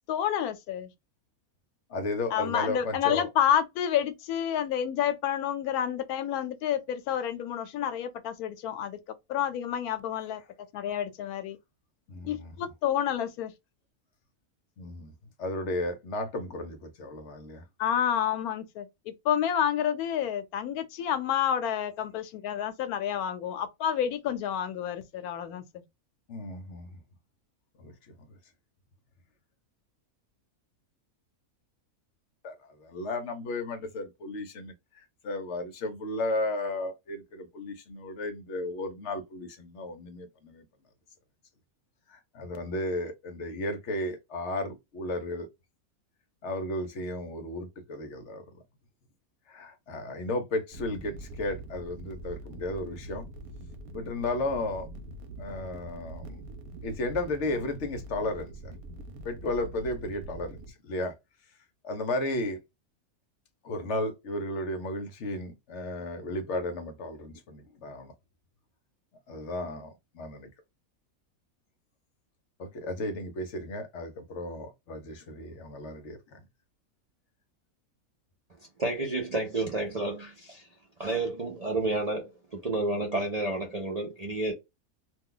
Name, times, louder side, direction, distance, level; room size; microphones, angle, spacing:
voice 1, 0.1-0.9 2.3-9.0 9.3-10.4 10.7-11.6 12.3-13.5 17.8-25.8, left 9 dB, 90° left, 1.1 m, -29 dB
voice 2, 1.9-3.3 12.1-12.7 14.8-15.1 15.4-17.7 26.3-27.0 27.8-28.4 32.4-32.5 32.9-40.6 42.1-45.5 46.4-48.4 49.5-53.3 53.9-54.9 55.4-56.4 56.8-58.7 59.2-61.1 61.8-62.6 63.6-68.1 69.3-70.5 72.6-76.4, left 2 dB, 60° left, 0.9 m, -34 dB
sound 1, 50.7-60.7, right 2 dB, 80° right, 1.1 m, -44 dB
voice 3, 78.8-80.7 81.0-84.5, right 2 dB, 50° right, 0.4 m, -30 dB
2.6 x 2.2 x 3.7 m
omnidirectional pair, 1.5 m